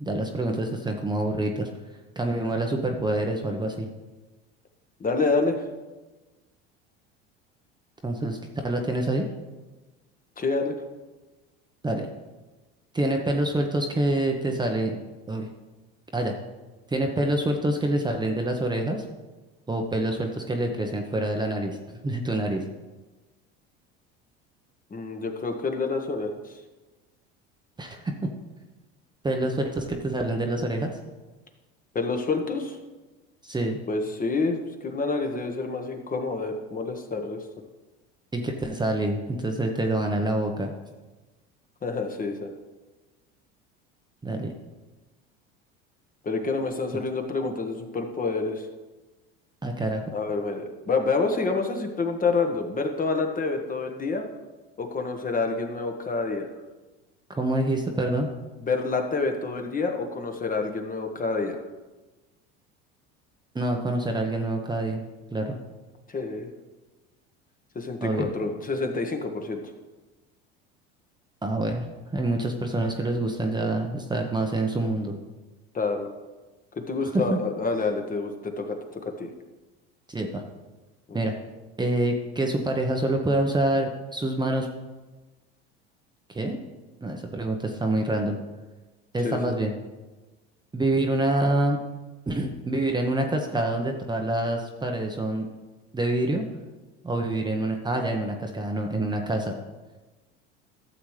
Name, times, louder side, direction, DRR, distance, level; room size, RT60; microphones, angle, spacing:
voice 1, 0.0-1.7 2.2-3.9 8.0-8.4 8.6-9.2 11.8-12.1 12.9-15.0 15.3-15.5 16.1-16.3 16.9-19.0 19.7-21.8 22.0-22.6 27.8-28.0 29.2-31.0 33.4-33.8 38.3-40.7 44.2-44.5 49.6-50.0 57.4-58.3 63.5-65.6 68.0-68.3 71.4-71.8 72.1-75.1 77.3-77.4 80.1-80.4 81.1-81.3 81.8-84.7 86.3-86.6 87.0-88.4 89.1-89.7 90.7-91.8 92.3-95.5 95.9-96.4 97.0-99.5, right 1 dB, 15° right, 2 dB, 1.0 m, -26 dB
voice 2, 5.0-5.6 10.4-10.7 24.9-26.5 31.9-32.8 33.9-37.4 41.8-42.5 46.2-48.7 50.1-54.2 54.8-56.5 58.6-61.6 66.1-66.5 67.7-69.6 75.7-76.1 76.9-79.3 81.1-81.2 89.2-89.5, left 3 dB, 25° left, 4 dB, 1.4 m, -28 dB
13.0 x 7.1 x 3.3 m, 1.2 s
hypercardioid pair, 85°, 32 cm